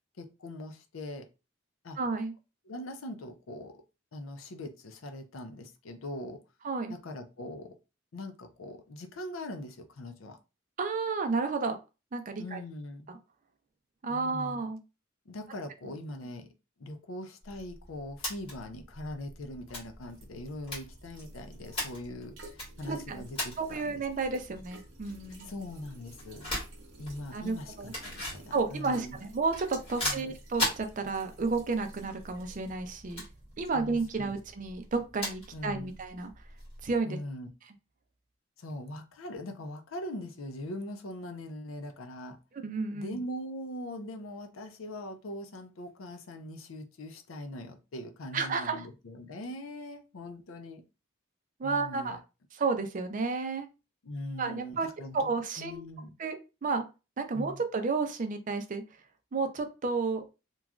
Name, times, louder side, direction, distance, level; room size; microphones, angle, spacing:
voice 1, 0.2-1.3 1.8-2.0 2.6-3.8 4.1-6.4 6.9-7.8 8.1-10.4 12.4-13.0 14.1-14.6 15.3-16.5 16.8-24.0 25.4-26.6 27.0-29.2 30.0-30.2 33.7-34.3 35.5-36.0 37.0-37.5 38.6-42.4 42.9-50.8 51.6-52.2 54.0-55.3 55.6-56.1 57.3-57.6, left 1 dB, 90° left, 0.5 m, -41 dB
voice 2, 2.0-2.3 6.6-7.0 10.8-11.8 12.1-12.6 13.1-13.2 14.0-14.8 23.1-23.2 23.6-25.5 27.3-27.9 28.5-33.2 33.6-36.3 36.8-37.2 42.6-43.2 48.3-48.8 51.6-52.2 52.6-53.7 54.4-54.9 55.1-55.8 56.2-56.9 57.2-58.8 59.3-60.2, right 4 dB, 40° right, 0.4 m, -31 dB
sound 1, 17.4-37.0, left 1 dB, 25° left, 1.6 m, -41 dB
sound 2, 19.5-34.5, right 3 dB, 70° right, 0.8 m, -53 dB
3.0 x 2.3 x 2.3 m
head